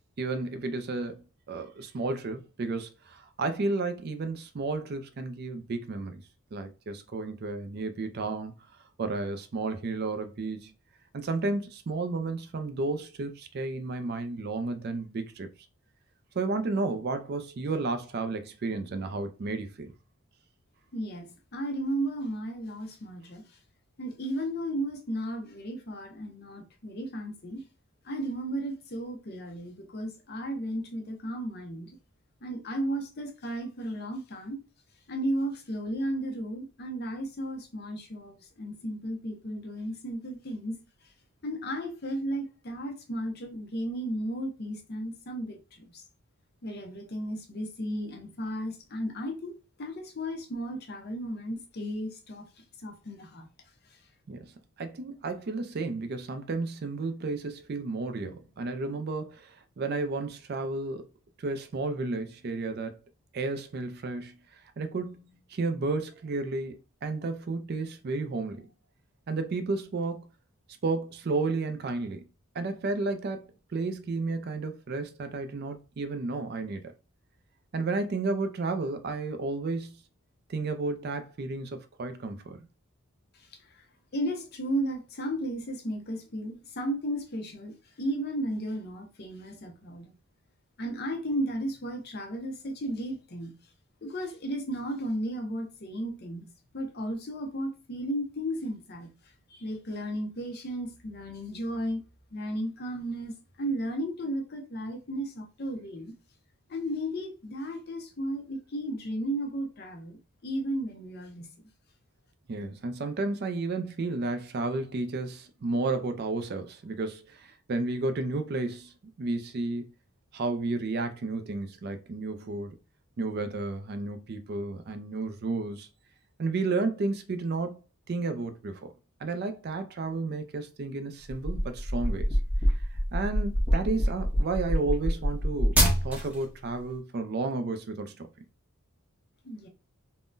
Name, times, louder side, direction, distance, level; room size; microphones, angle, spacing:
voice 1, 0.2-6.2 6.5-8.6 9.0-10.7 11.1-15.5 16.3-19.9 54.3-54.5 54.8-61.0 61.4-63.0 63.3-64.4 64.8-66.8 67.0-68.7 69.3-70.3 70.8-72.3 72.5-76.9 77.7-80.0 80.5-82.6 112.5-118.9 119.2-119.9 120.3-122.8 123.2-125.9 126.4-127.8 128.1-128.9 129.2-132.3 133.1-138.3, right 3 dB, 45° right, 0.4 m, -32 dB
voice 2, 20.9-23.4 24.0-27.6 28.0-32.0 32.4-34.6 35.1-40.8 41.4-46.0 46.6-52.5 52.8-53.5 83.7-83.8 84.1-90.1 90.8-93.5 94.0-96.5 96.7-99.1 99.5-102.0 102.3-106.1 106.7-111.5 139.4-139.7, right 1 dB, 45° left, 0.6 m, -34 dB
sound 1, 131.3-136.4, equal, 5° right, 0.7 m, -26 dB
3.6 x 2.1 x 2.5 m
head